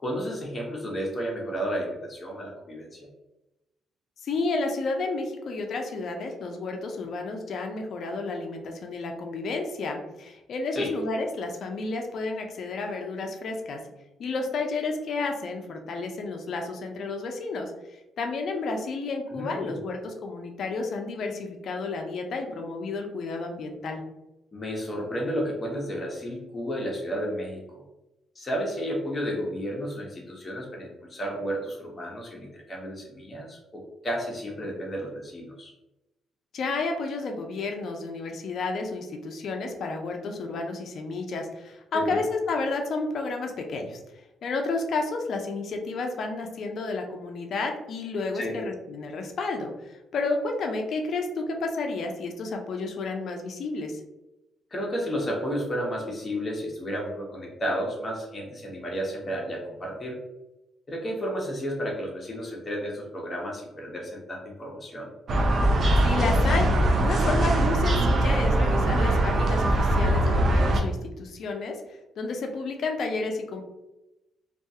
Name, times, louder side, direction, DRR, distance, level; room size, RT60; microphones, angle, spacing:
voice 1, 0.0-3.1 10.7-10.9 19.3-19.8 24.5-27.8 28.4-35.7 41.9-42.2 48.3-48.6 54.7-60.2 60.9-65.1, equal, 30° left, -2 dB, 0.8 m, -32 dB
voice 2, 4.2-13.8 14.2-24.0 36.5-44.0 44.4-54.0 66.0-66.7 67.0-73.6, left 3 dB, 60° left, 3 dB, 0.4 m, -31 dB
ohio city, 65.3-70.8, right 1 dB, 50° right, 0.4 m, -22 dB
2.3 x 2.2 x 2.7 m, 0.97 s
cardioid pair, 90°, 0 cm